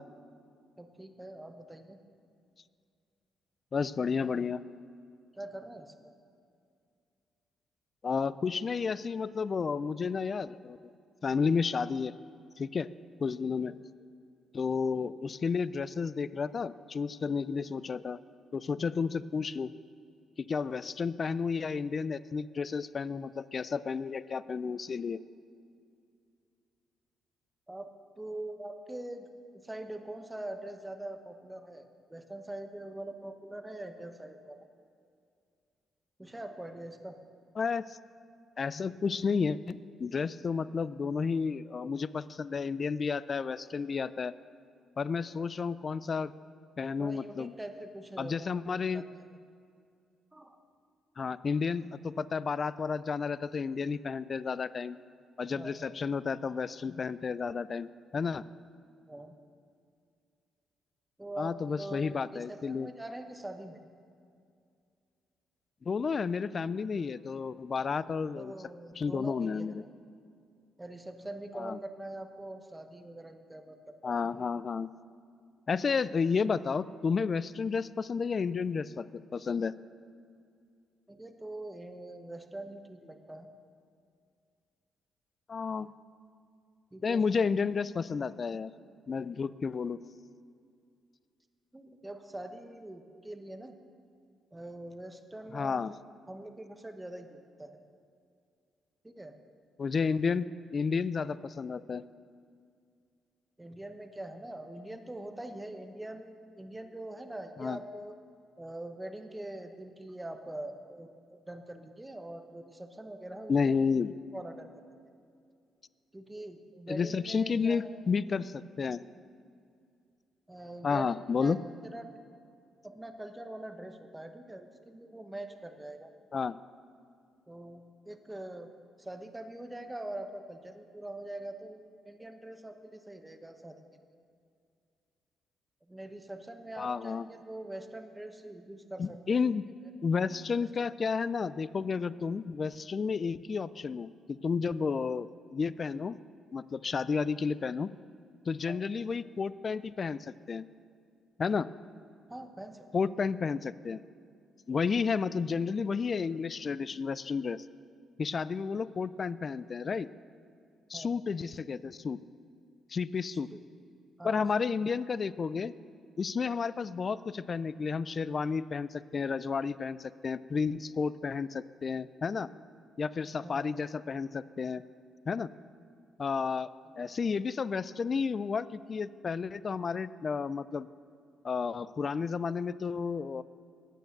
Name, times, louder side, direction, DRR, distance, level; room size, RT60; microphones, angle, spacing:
voice 1, 0.8-2.0 5.3-6.1 13.6-13.7 27.7-27.9 28.2-29.3 29.6-34.6 36.2-37.2 47.0-48.5 48.9-49.3 50.3-50.6 55.5-55.8 59.1-59.3 61.2-63.8 68.3-69.9 70.8-74.3 75.8-75.9 81.1-83.5 86.9-87.2 91.7-93.8 94.5-95.8 96.3-97.8 99.0-99.3 100.0-100.2 103.6-108.2 108.6-113.8 114.3-114.9 116.1-117.9 120.5-121.1 121.4-121.6 121.9-122.2 122.8-126.1 127.5-128.7 129.0-133.8 135.9-139.4 148.7-148.8 152.3-152.9 160.9-161.1 163.5-163.6 164.2-164.4 173.4-173.7, right 1 dB, 10° right, 7 dB, 0.9 m, -43 dB
voice 2, 3.7-4.6 8.0-10.9 11.2-12.1 12.6-12.9 13.2-13.8 14.5-18.2 18.5-19.7 20.4-25.2 37.6-38.0 38.6-39.7 40.0-44.3 45.0-46.3 46.8-47.5 48.2-49.0 51.2-55.0 55.4-58.4 61.4-62.9 65.8-68.5 69.0-69.7 71.5-71.8 74.0-74.9 75.7-79.7 85.5-85.9 87.0-88.7 89.1-90.0 95.5-95.9 99.8-102.0 107.6-107.8 113.5-114.1 116.9-119.0 120.8-121.6 126.3-126.6 136.8-137.3 139.0-139.6 140.0-146.2 146.5-147.9 148.5-150.7 151.4-151.7 152.9-154.0 154.7-157.7 158.2-160.1 160.9-162.2 162.9-163.5 164.2-165.7 166.2-172.5 173.0-174.8 175.3-175.5 176.2-176.7 177.0-180.9 181.4-183.4, left 5 dB, 40° left, 17 dB, 0.3 m, -31 dB
9.4 x 9.1 x 6.6 m, 2.3 s
cardioid pair, 90°, 0 cm